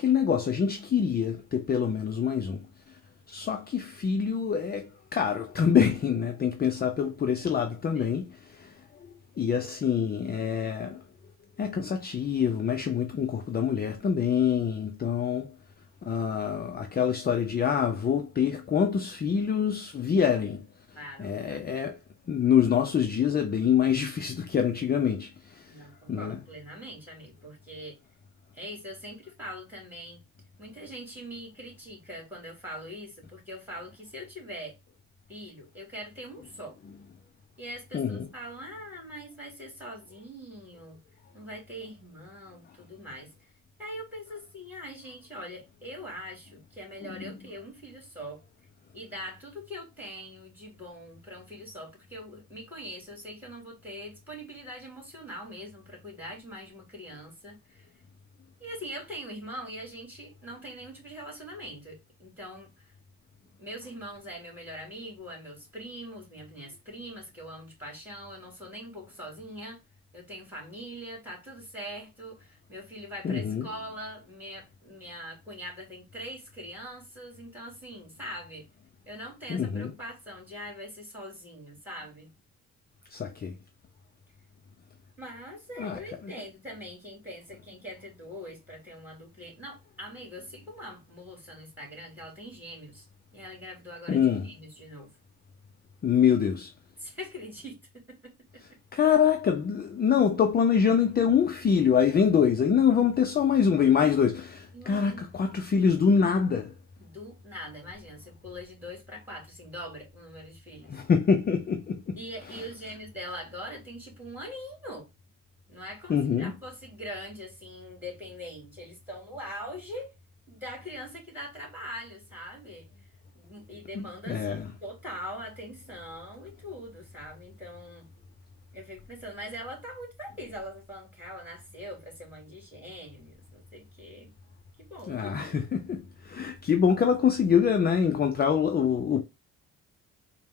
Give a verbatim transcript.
aquele negócio, a gente queria ter pelo menos mais um. Só que filho é caro também, né? Tem que pensar pelo, por esse lado também. E assim, é, é cansativo, mexe muito com o corpo da mulher também. Então, uh, aquela história de, ah, vou ter quantos filhos vierem. É, é, nos nossos dias é bem mais difícil do que era antigamente. Não, né? Plenamente, amigo, porque é isso, eu sempre falo também. Muita gente me critica quando eu falo isso, porque eu falo que se eu tiver filho, eu quero ter um só. E aí as pessoas uhum. falam, ah, mas vai ser sozinho, não vai ter irmão, tudo mais. E aí eu penso assim, ah, gente, olha, eu acho que é melhor eu ter um filho só e dar tudo que eu tenho de bom para um filho só, porque eu me conheço, eu sei que eu não vou ter disponibilidade emocional mesmo para cuidar de mais de uma criança. E assim, eu tenho um irmão e a gente não tem nenhum tipo de relacionamento. Então, meus irmãos é meu melhor amigo, é meus primos, minhas primas, que eu amo de paixão, eu não sou nem um pouco sozinha, eu tenho família, tá tudo certo, meu filho vai pra uhum. escola, minha, minha cunhada tem três crianças, então assim, sabe? Eu não tenho essa uhum. preocupação de, ai, vai ser sozinho, sabe? Saquei. Mas eu ah, entendo também quem pensa, quem quer ter dois pra ter uma dupla. Não, amiga, eu sigo uma moça no Instagram que ela tem gêmeos. E ela engravidou agora hum. de gêmeos de novo. Meu Deus. Você acredita? Caraca, não, tô planejando em ter um filho, aí vem dois. Aí não, vamos ter só mais um, vem mais dois. Caraca, quatro filhos do nada. Do nada, imagina, você pula de dois pra quatro, assim, dobra o número de filhos. e, e os gêmeos dela agora tem tipo um aninho. Não é como uhum. se já fosse grande, assim, independente. Eles estão no auge da criança que dá trabalho, sabe? E demanda, é. assim, total atenção e tudo, sabe? Então, eu fico pensando, mas ela tá muito feliz. Ela tá falando que ela nasceu pra ser mãe de gêmeos, não sei o quê. Que bom. Ah. Que bom que ela conseguiu, né, encontrar o, o, o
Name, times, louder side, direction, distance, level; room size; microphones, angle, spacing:
voice 1, 0.0-2.7 3.3-8.3 8.5-9.1 9.4-11.0 11.6-15.5 16.0-20.7 21.2-22.0 22.3-26.4 37.9-38.3 47.0-47.3 73.2-73.7 79.5-79.9 83.1-83.6 85.8-86.3 94.1-94.5 96.0-96.7 98.9-106.7 110.9-112.2 112.5-112.6 116.1-116.5 123.9-124.7 135.1-139.2, left 7 dB, 30° left, 0.5 m, -25 dB
voice 2, 7.4-8.2 20.9-21.6 25.7-28.0 28.5-30.2 30.6-34.8 35.3-36.8 37.6-41.0 41.3-43.3 43.8-48.4 48.9-57.9 58.6-62.9 63.6-69.8 70.1-78.7 79.1-82.3 85.2-93.1 93.3-95.1 97.0-98.8 104.7-105.4 107.0-111.0 112.1-115.1 115.7-120.1 120.5-122.9 123.3-128.1 128.7-134.3 134.8-135.6, equal, 5° right, 2.7 m, -42 dB
4.1 x 2.2 x 3.5 m
cardioid pair, 90°, 30 cm